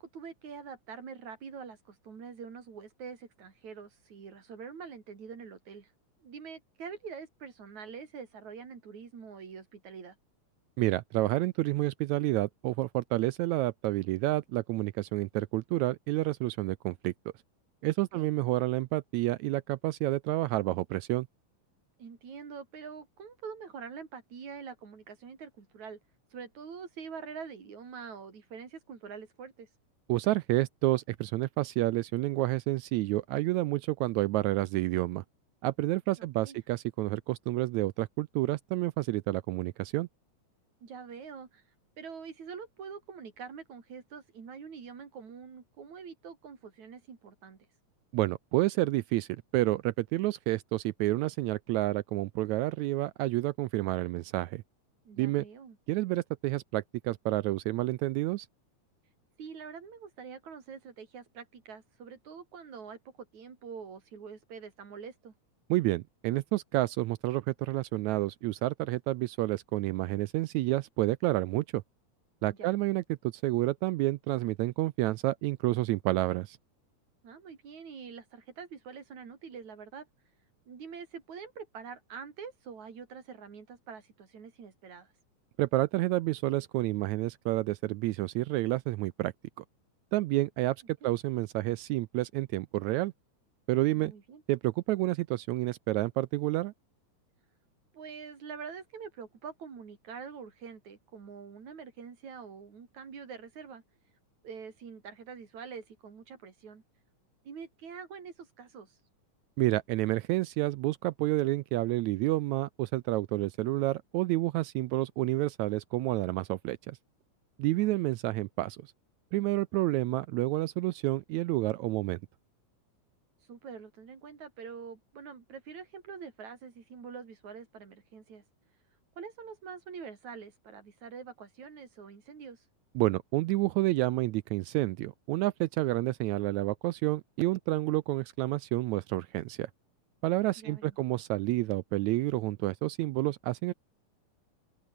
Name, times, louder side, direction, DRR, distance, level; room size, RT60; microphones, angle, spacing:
voice 1, 0.0-5.9 6.2-10.2 18.1-18.3 22.0-26.0 26.3-29.7 36.2-36.6 40.8-41.6 42.0-47.7 55.0-55.8 59.4-65.3 72.5-72.7 77.2-80.1 80.7-85.1 91.0-91.1 93.9-94.4 97.9-103.8 104.4-106.8 107.4-109.0 117.7-118.0 123.5-128.4 129.2-132.6 140.6-140.9, right 6 dB, 60° right, 4.7 m, -45 dB
voice 2, 10.8-17.1 17.8-21.3 30.1-35.2 35.6-40.1 48.1-54.6 55.2-55.4 55.9-58.5 65.7-71.8 72.4-73.2 73.4-76.6 85.6-89.3 90.1-93.1 93.7-94.1 94.5-96.7 109.6-117.0 117.6-118.8 119.3-122.2 132.9-139.7 140.2-143.7, right 18 dB, 80° right, 1.7 m, -29 dB
open air
omnidirectional pair, 3.8 m